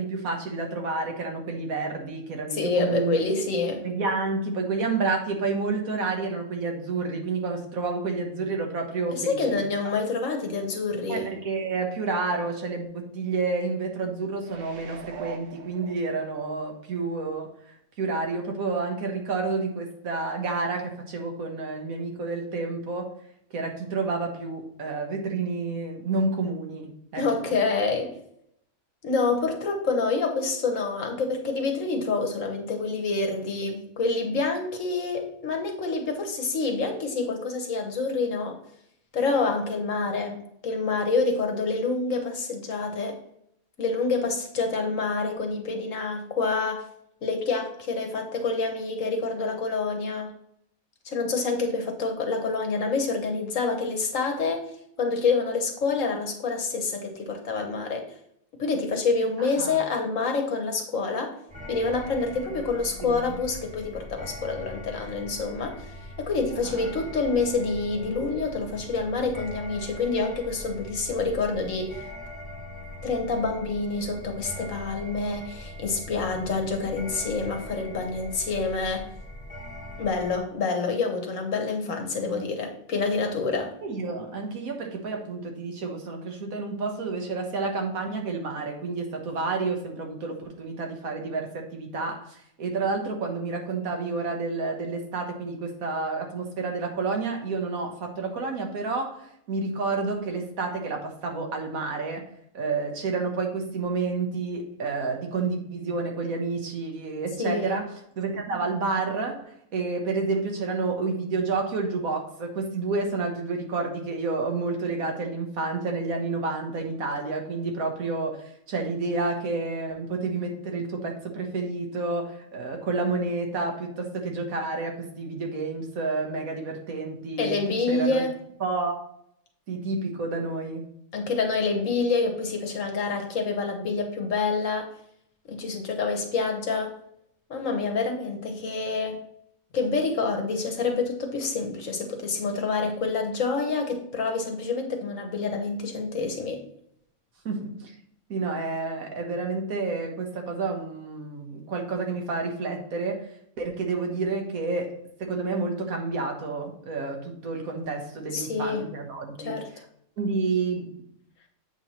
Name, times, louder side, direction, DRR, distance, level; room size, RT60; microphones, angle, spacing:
voice 1, 0.0-3.2 3.8-9.6 11.1-23.1 23.5-27.6 59.4-59.8 63.0-63.4 66.5-66.9 81.9-82.5 83.8-102.3 102.5-128.2 128.6-129.0 129.7-130.9 147.4-147.9 148.3-159.6 160.2-161.1, right 3 dB, 90° right, 2 dB, 1.6 m, -30 dB
voice 2, 2.5-3.8 9.1-11.3 27.1-28.1 29.0-38.6 39.1-43.2 43.8-46.8 47.2-50.3 51.0-54.6 55.0-58.0 58.6-61.3 61.7-65.7 66.2-72.0 73.0-79.1 80.0-83.7 107.4-107.8 127.4-128.3 131.1-134.9 135.5-136.9 137.5-139.2 139.7-146.6 158.3-158.9 159.4-159.7, left 4 dB, 70° left, 3 dB, 1.5 m, -27 dB
sound 1, 14.4-16.5 17.0-17.1, right 7 dB, 55° right, 0.8 m, -41 dB
Clock strike, 61.5-80.4, left 1 dB, 5° right, 1.0 m, -41 dB
7.8 x 3.1 x 5.5 m, 0.71 s
omnidirectional pair, 1.4 m